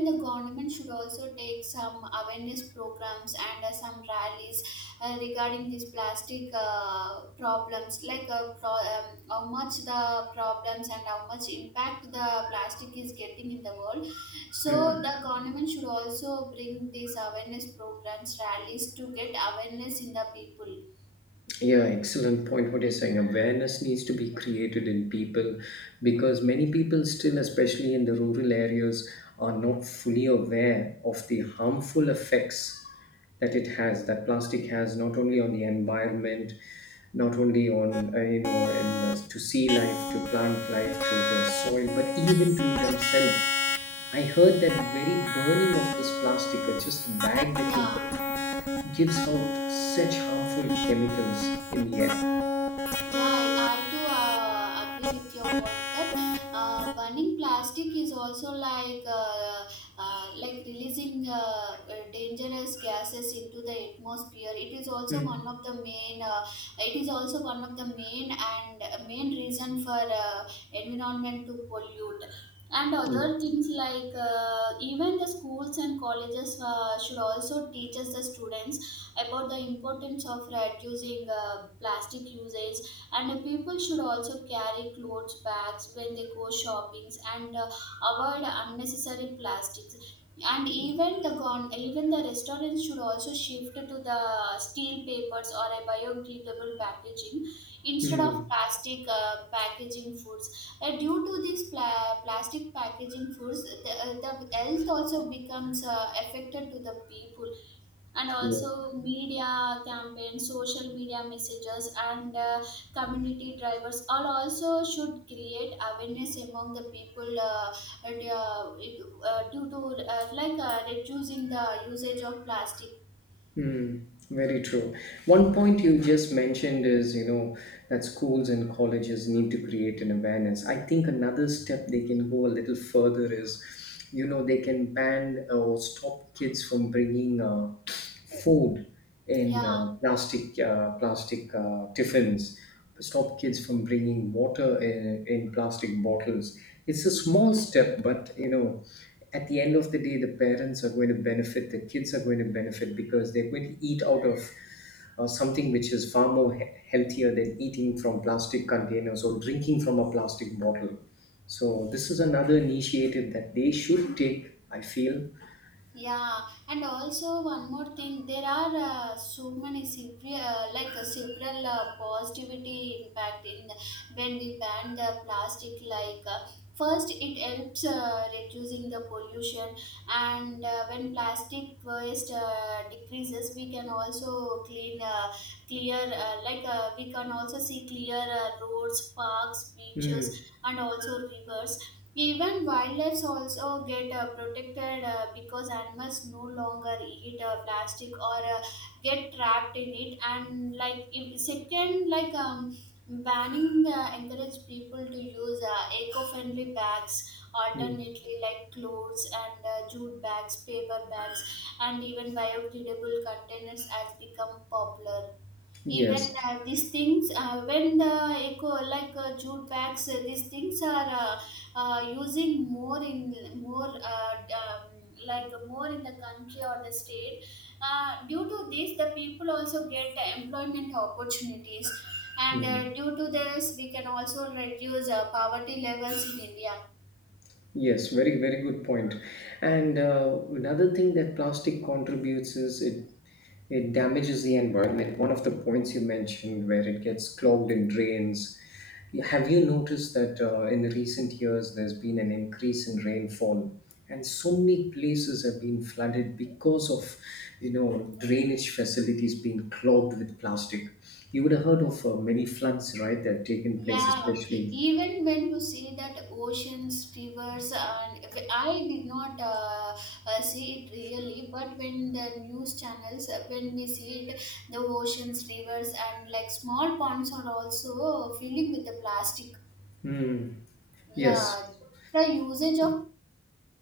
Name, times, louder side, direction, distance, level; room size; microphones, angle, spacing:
voice 1, 0.0-20.8 47.6-48.1 53.1-72.4 72.7-90.1 90.4-107.5 108.1-122.9 139.4-139.8 165.9-176.4 176.8-182.8 183.1-191.9 192.2-202.7 203.1-214.1 214.4-215.2 215.9-236.8 263.8-279.4 281.1-281.6 282.1-283.0, right 1 dB, 25° right, 4.0 m, -32 dB
voice 2, 14.7-15.0 21.5-33.1 33.4-43.5 44.1-47.9 48.8-52.2 65.1-65.4 73.1-73.3 98.0-98.4 108.4-108.6 123.6-124.0 124.3-138.8 139.3-161.0 161.5-165.6 190.0-190.3 207.7-208.0 215.9-216.3 232.5-232.8 237.7-243.1 243.7-253.7 254.1-264.7 280.0-280.6 281.2-281.6, left 2 dB, 60° left, 1.8 m, -27 dB
sound 1, 37.9-38.0 38.4-39.1 39.7-56.9, left 3 dB, 15° left, 1.2 m, -30 dB
22.5 x 11.5 x 2.4 m
head